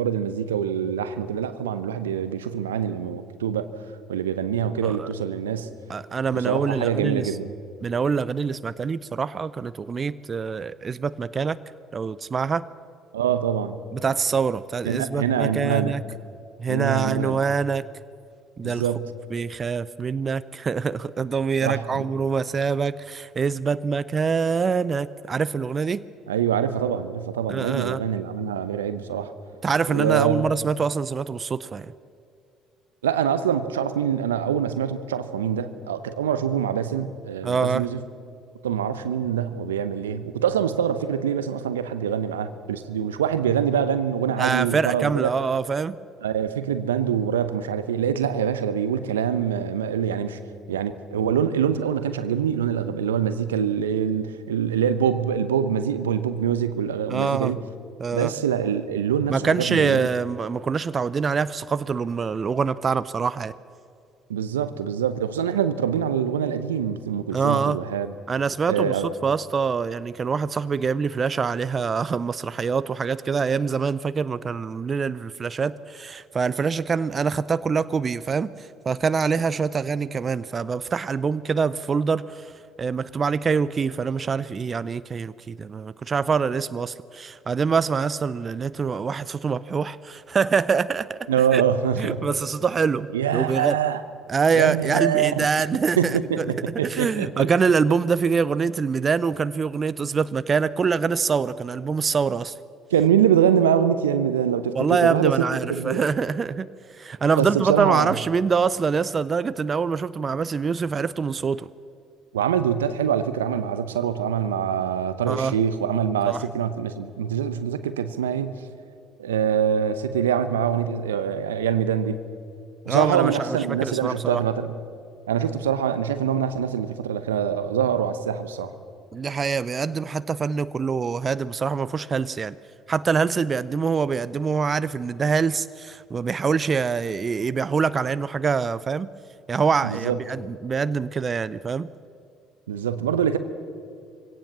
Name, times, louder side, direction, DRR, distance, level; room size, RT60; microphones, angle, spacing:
voice 1, 0.0-3.7 4.1-5.7 6.3-7.5 13.1-13.8 14.8-16.0 16.7-17.4 18.6-19.1 21.6-22.0 26.3-29.3 29.9-30.4 33.0-38.0 38.6-45.3 46.2-50.4 50.7-57.6 58.1-60.1 64.3-68.1 68.7-69.1 91.3-92.3 93.1-94.0 94.5-95.7 96.0-97.5 102.9-106.1 107.4-108.1 112.3-118.6 119.2-122.2 122.9-124.7 125.3-128.7 139.8-140.2 142.7-143.4, right 8 dB, 85° right, 12 dB, 0.7 m, -24 dB
voice 2, 5.9-7.3 7.8-11.6 11.9-12.6 13.9-16.0 16.6-17.9 18.6-18.8 19.3-26.0 27.5-28.0 29.6-31.9 37.4-37.9 44.4-46.0 57.1-57.5 58.0-58.3 59.3-63.5 67.3-67.8 68.3-91.6 92.0-93.8 94.3-96.5 96.8-102.5 104.7-106.7 106.9-111.7 115.3-115.5 116.3-116.4 122.9-124.4 129.1-132.6 132.9-139.1 139.5-141.9, right 5 dB, 35° right, 16 dB, 0.5 m, -25 dB
22.5 x 17.0 x 7.3 m, 2.4 s
hypercardioid pair, 55°, 0 cm